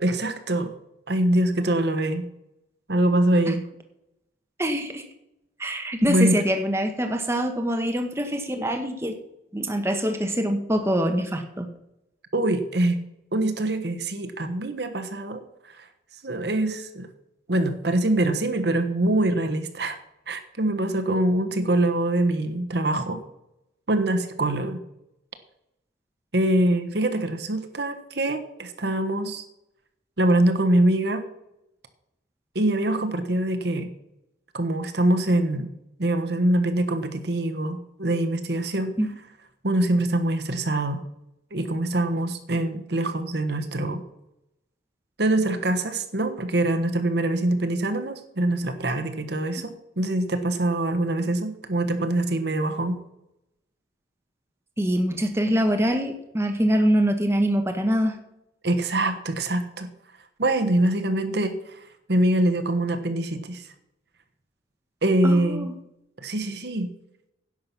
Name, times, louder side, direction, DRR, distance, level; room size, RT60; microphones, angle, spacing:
voice 1, 0.0-0.7 1.1-2.3 2.9-3.6 6.1-6.4 12.3-13.0 13.3-15.4 15.8-15.9 16.2-17.1 17.5-20.0 20.3-23.2 23.9-24.8 26.3-29.4 30.2-31.2 32.5-33.9 34.5-35.7 36.0-38.9 39.6-41.0 41.5-44.0 45.2-49.7 50.0-53.0 58.6-59.9 60.4-61.6 62.1-63.6 65.0-65.7 66.2-66.9, right 1 dB, 60° right, 7 dB, 1.2 m, -24 dB
voice 2, 4.6-5.0 5.6-9.2 9.5-11.7 39.0-39.1 49.6-49.7 54.8-58.2 65.2-65.7, equal, 15° right, 4 dB, 1.1 m, -24 dB
11.0 x 7.8 x 5.8 m, 0.85 s
head